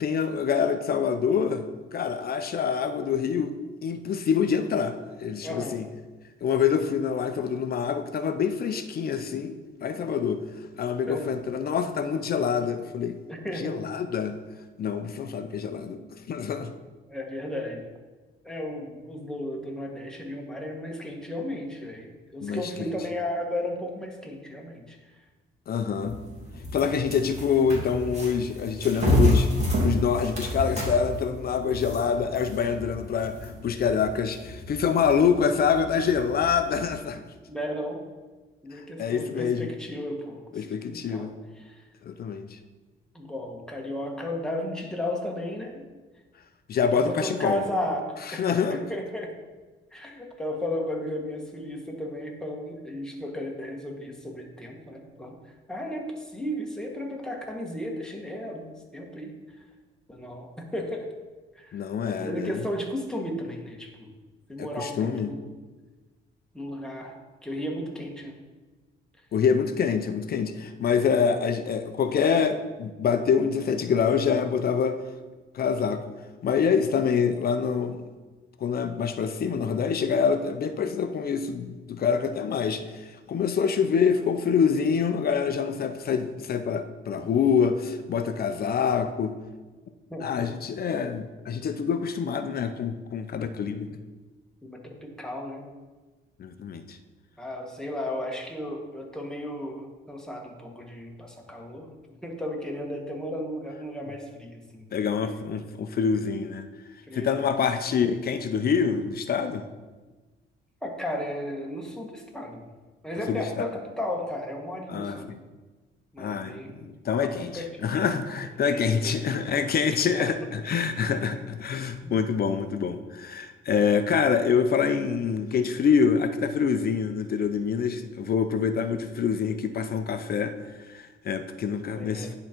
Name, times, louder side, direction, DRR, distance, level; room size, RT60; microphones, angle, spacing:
voice 1, 0.0-1.6 1.9-3.5 3.8-5.9 6.4-9.5 9.8-10.4 10.8-13.2 13.6-14.4 14.8-16.7 22.4-23.0 25.7-26.2 26.7-29.5 29.8-37.2 39.0-39.7 40.5-41.4 42.0-42.5 46.7-47.6 48.3-48.8 61.7-62.6 64.6-65.3 69.3-75.0 75.5-76.1 76.4-78.0 78.6-89.3 90.2-93.9 96.4-97.0 104.9-106.7 107.1-109.6 113.3-113.6 114.9-115.4 116.2-132.4, left 6 dB, 50° left, 9 dB, 0.6 m, -26 dB
voice 2, 5.4-5.8 11.1-11.3 13.3-13.8 17.1-17.8 18.4-25.0 37.5-38.0 38.6-40.4 40.8-41.3 41.6-41.7 43.1-45.9 46.9-49.3 49.9-55.4 55.7-58.6 58.9-59.3 60.1-61.0 61.6-61.8 62.2-64.1 64.5-65.5 66.5-68.4 90.1-90.3 94.6-95.7 97.4-101.9 102.2-104.9 107.1-107.7 110.8-112.6 113.0-115.3 116.1-116.8 117.1-117.9 118.6-119.1 119.5-120.3 121.2-121.5 122.0-122.1 132.0-132.3, left 1 dB, 5° left, 0 dB, 1.4 m, -34 dB
sound 1, 26.0-36.9, left 1 dB, 35° right, 2.5 m, -29 dB
10.0 x 3.8 x 4.4 m, 1.3 s
cardioid pair, 90°, 20 cm